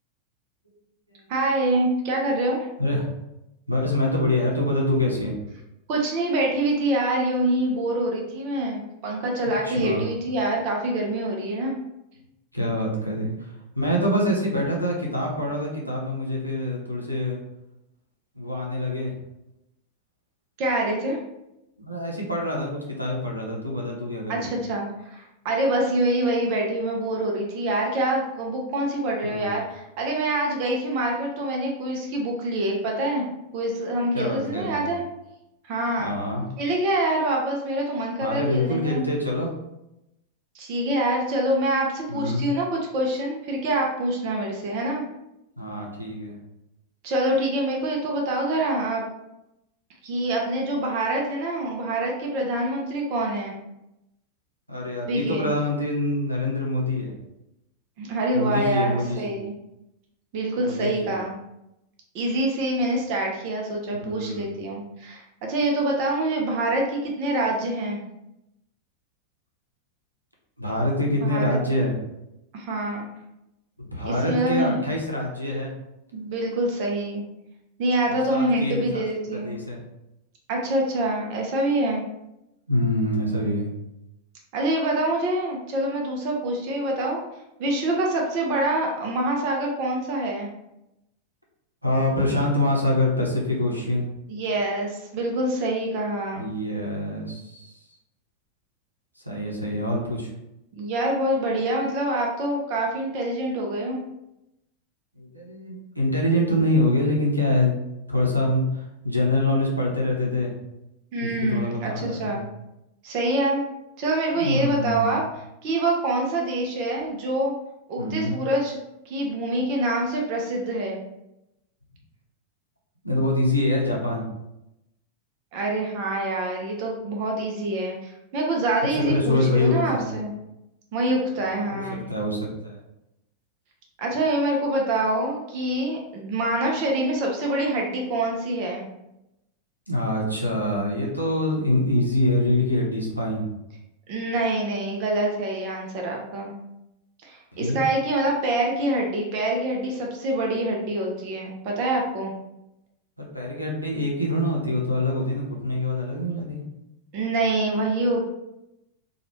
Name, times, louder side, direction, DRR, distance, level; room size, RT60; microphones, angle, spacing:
voice 1, 1.3-2.7 5.9-11.7 20.6-21.2 24.3-33.3 33.5-35.0 35.6-36.1 36.6-39.0 40.5-45.0 47.0-49.0 50.0-53.5 55.1-55.5 58.0-59.5 60.3-61.3 62.1-68.0 71.2-71.6 72.5-73.1 74.0-74.9 76.1-77.2 77.8-79.6 80.5-82.0 84.5-87.2 87.6-90.5 94.3-96.4 100.7-104.0 111.1-112.4 113.0-113.6 114.0-115.2 115.6-117.5 117.9-118.8 119.1-121.0 125.5-130.3 130.9-132.0 134.0-138.8 144.1-146.5 147.2-152.3 157.1-158.3, right 1 dB, 45° right, 0 dB, 0.6 m, -25 dB
voice 2, 3.7-5.3 9.6-10.0 12.5-17.4 18.4-19.1 21.8-24.5 29.2-29.6 34.1-34.9 36.0-36.4 38.2-39.5 42.1-42.4 45.6-46.4 54.7-57.1 58.3-59.4 60.6-61.1 63.9-64.5 70.6-71.9 73.8-75.7 78.1-79.0 79.3-79.8 82.7-83.7 91.8-94.1 96.4-97.8 99.2-100.3 105.2-107.7 108.1-110.5 111.2-112.4 114.4-115.1 118.0-118.3 123.0-124.2 129.1-130.1 131.4-132.8 139.9-143.5 147.6-147.8 153.2-156.6, left 1 dB, 90° left, -3 dB, 0.6 m, -25 dB
2.9 x 2.3 x 3.0 m, 0.88 s
figure-of-eight pair, 90°, 0 cm